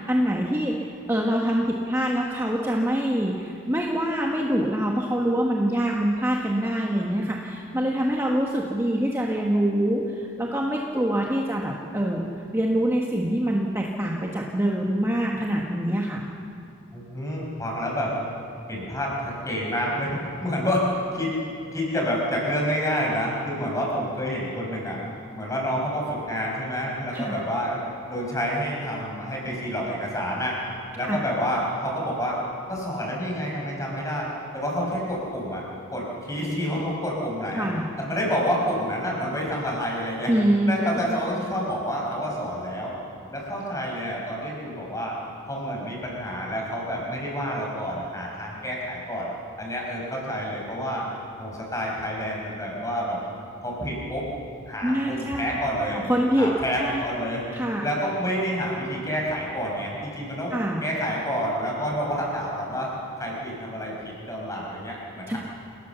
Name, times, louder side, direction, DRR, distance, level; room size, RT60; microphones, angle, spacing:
voice 1, 0.0-16.3 27.1-27.3 31.1-31.2 37.5-37.9 40.3-40.7 54.8-55.5 55.9-56.5 56.8-57.0 57.5-57.8 60.5-60.8 65.3-65.4, equal, 10° right, -1 dB, 1.3 m, -25 dB
voice 2, 16.9-18.2 18.7-21.3 21.7-25.0 25.3-27.8 28.1-30.6 30.9-32.4 32.7-34.3 34.5-35.6 35.9-37.7 38.0-40.3 40.7-43.0 43.3-45.2 45.5-49.3 49.6-51.1 51.4-53.2 53.6-54.3 54.7-56.0 56.4-57.4 57.8-60.6 60.8-62.9 63.2-65.4, equal, 15° left, -2 dB, 5.3 m, -28 dB
29.0 x 17.5 x 7.0 m, 2.6 s
head